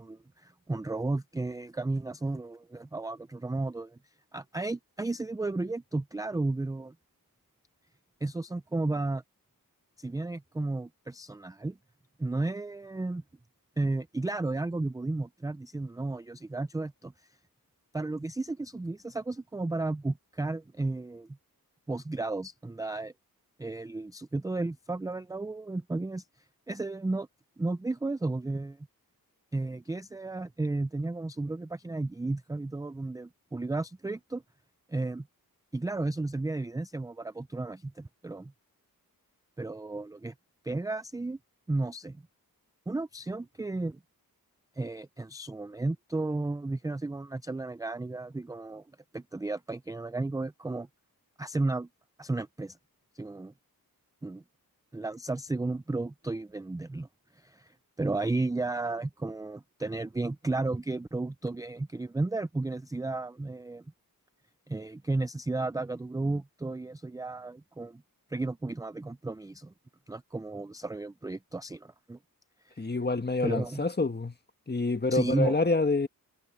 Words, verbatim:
un, un robot que camina solo o a control remoto. A- Hay, hay ese tipo de proyectos, claro, pero esos son como para, si bien es como personal, no es... eh, y claro, es algo que podéis mostrar diciendo, no, yo sí cacho esto. Para lo que sí sé que se utiliza esa cosa es como para buscar eh, posgrados. Onda, eh, el sujeto del Fab Lab en la U, el Joaquín, es- ese no, nos dijo eso, porque eh, que ese eh, tenía como su propia página de GitHub y todo, donde publicaba sus proyectos. eh, y claro, eso le servía de evidencia como para postular a magíster. Pero, pero lo que es pega así, no sé. Una opción que eh, en su momento dijeron así como una charla de mecánica, así como expectativas para ingeniero mecánico, es como hacer una, hacer una empresa, así como mm, lanzarse con un producto y venderlo. Pero ahí ya es como tener bien claro qué producto que queréis vender, por qué necesidad, eh, eh, qué necesidad ataca tu producto y eso ya con- requiere un poquito más de compromiso. No es como desarrollar un proyecto así, ¿no? ¿No? Sí, igual medio Pero lanzazo, po. Y, pero sí, para el área de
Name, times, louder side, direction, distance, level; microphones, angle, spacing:
voice 1, 0.0-4.0 4.3-6.9 8.2-9.2 10.0-11.8 12.2-13.2 13.8-17.1 17.9-21.4 21.9-23.1 23.6-26.2 26.7-27.3 27.6-28.9 29.5-34.4 34.9-35.3 35.7-38.5 39.6-40.3 40.6-41.4 41.7-42.2 42.9-44.0 44.8-48.8 49.1-50.9 51.4-51.9 52.2-52.8 53.1-53.5 54.2-54.4 54.9-57.1 57.3-63.8 64.7-68.0 68.3-69.7 70.1-72.2 72.6-72.8 73.4-73.8 75.1-75.6, right 2 dB, 10° right, 0.4 m, -33 dB
voice 2, 72.8-74.3 74.7-76.1, left 3 dB, 25° left, 1.5 m, -27 dB
wide cardioid pair, 75°, 37 cm